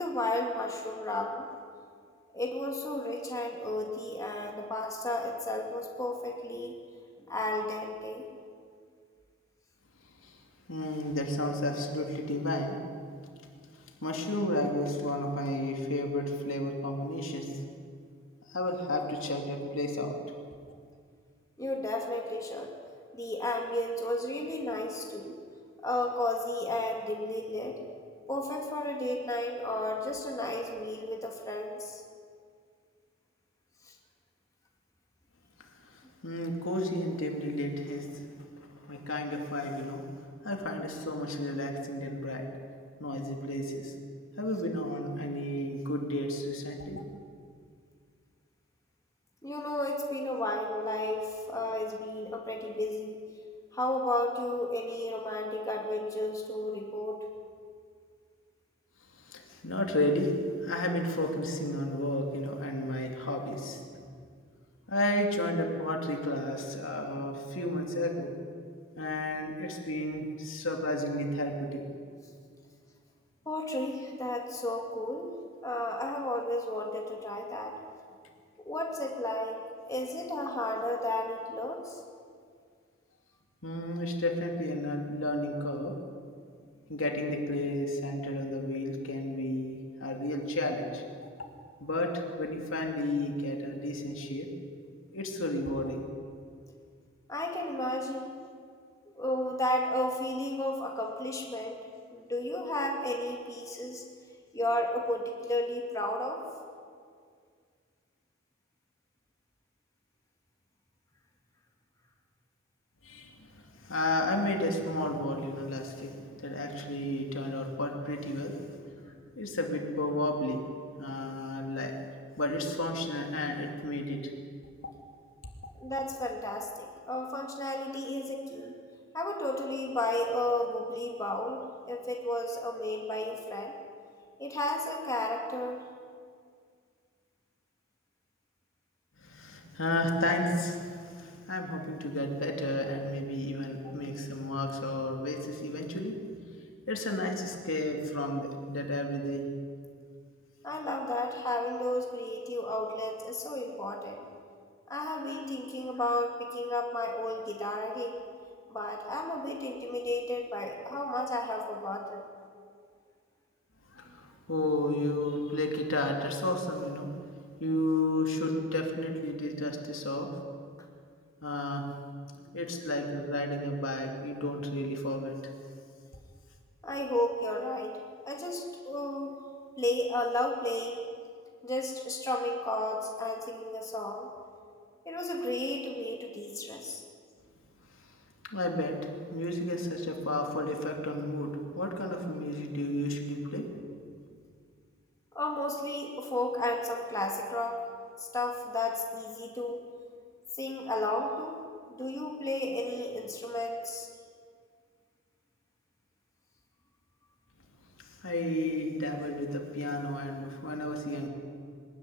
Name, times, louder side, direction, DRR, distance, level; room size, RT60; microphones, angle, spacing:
voice 1, 0.0-1.5 2.3-6.7 7.2-8.2 21.6-22.7 23.1-25.3 25.8-27.8 28.3-32.0 33.8-33.9 49.4-53.2 53.7-57.2 73.5-75.3 75.6-77.7 78.6-82.0 97.3-98.3 99.1-101.8 102.1-104.0 104.5-106.4 119.0-119.1 125.8-128.8 129.1-133.7 134.4-135.8 150.6-154.2 154.9-158.2 158.7-162.2 176.8-178.0 178.2-179.4 179.8-181.0 181.6-184.3 185.1-187.0 195.3-197.8 198.2-199.8 200.6-201.6 201.9-204.1, left 1 dB, 15° left, 0 dB, 2.4 m, -33 dB
voice 2, 10.7-12.8 13.7-17.6 18.5-20.2 35.9-38.3 38.8-40.0 40.4-42.5 43.0-43.9 44.4-47.0 59.1-60.3 60.6-64.0 64.9-68.3 68.9-71.8 83.6-85.9 86.9-91.0 91.8-94.5 95.1-96.0 113.0-118.8 119.3-120.6 121.0-121.9 122.4-124.3 139.2-146.3 146.8-149.5 163.9-167.1 167.6-170.4 171.4-171.8 172.3-175.3 188.0-188.1 188.4-188.9 189.3-193.7 208.1-211.3, left 1 dB, 90° left, 2 dB, 3.0 m, -32 dB
23.0 x 13.5 x 9.9 m, 2.1 s
head